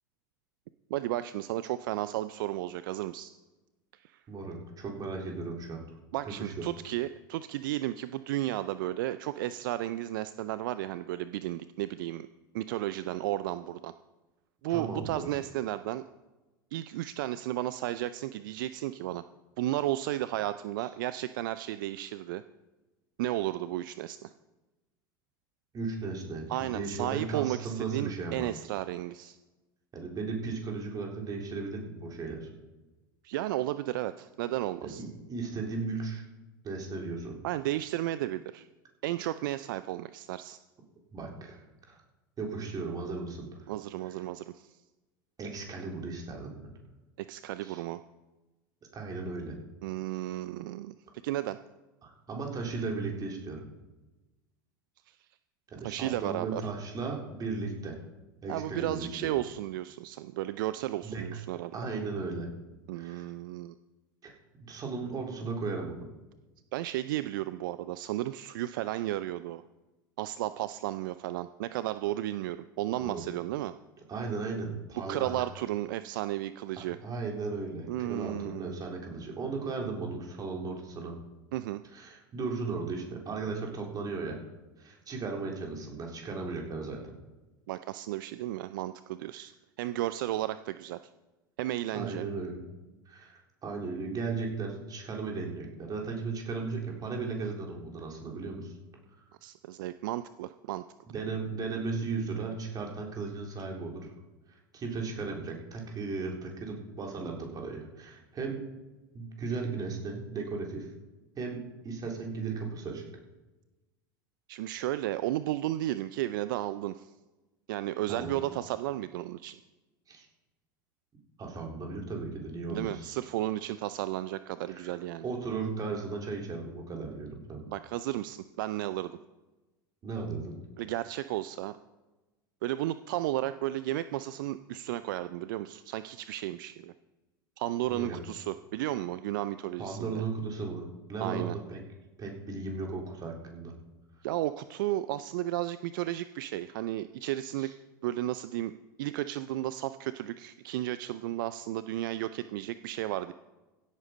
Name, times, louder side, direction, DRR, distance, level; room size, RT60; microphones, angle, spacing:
voice 1, 0.9-3.3 3.9-4.2 6.1-12.3 12.5-13.9 14.6-16.0 16.7-19.2 19.6-22.4 23.2-24.3 26.5-29.4 33.2-35.0 37.4-38.7 39.0-40.6 43.7-44.8 47.2-48.0 49.8-50.9 51.2-51.6 55.1-55.2 55.8-56.6 58.5-61.8 62.9-63.8 66.7-69.6 70.2-73.7 75.1-77.0 77.9-78.7 81.5-81.8 87.7-89.5 89.8-91.0 91.6-92.3 99.4-100.8 114.5-117.1 117.7-119.6 122.7-125.2 127.7-129.1 130.8-131.8 132.6-136.9 137.6-140.2 141.2-141.6 144.2-147.7 148.0-148.7 149.0-153.3, right 15 dB, 65° right, 14 dB, 0.4 m, -33 dB
voice 2, 4.3-5.8 6.4-6.7 14.7-15.2 25.7-28.5 29.9-32.5 34.8-36.2 36.6-37.4 41.1-42.0 42.4-43.5 45.4-46.6 47.6-47.8 48.9-49.6 52.0-53.7 55.7-58.0 58.4-59.3 61.0-61.2 61.7-62.5 63.0-63.3 64.2-64.3 64.7-66.0 73.0-73.2 74.1-75.3 76.8-81.2 81.9-84.4 84.8-87.0 89.3-89.4 91.9-92.6 93.1-98.7 101.1-104.1 104.7-108.6 109.1-110.9 111.4-113.0 118.1-118.4 120.1-120.3 121.4-123.1 124.7-124.9 125.2-127.6 130.0-130.6 137.9-138.2 139.8-141.8 142.2-143.7 147.6-147.7, right 4 dB, 35° right, 1 dB, 3.9 m, -36 dB
16.0 x 8.5 x 5.2 m, 1.1 s
hypercardioid pair, 85°, 12 cm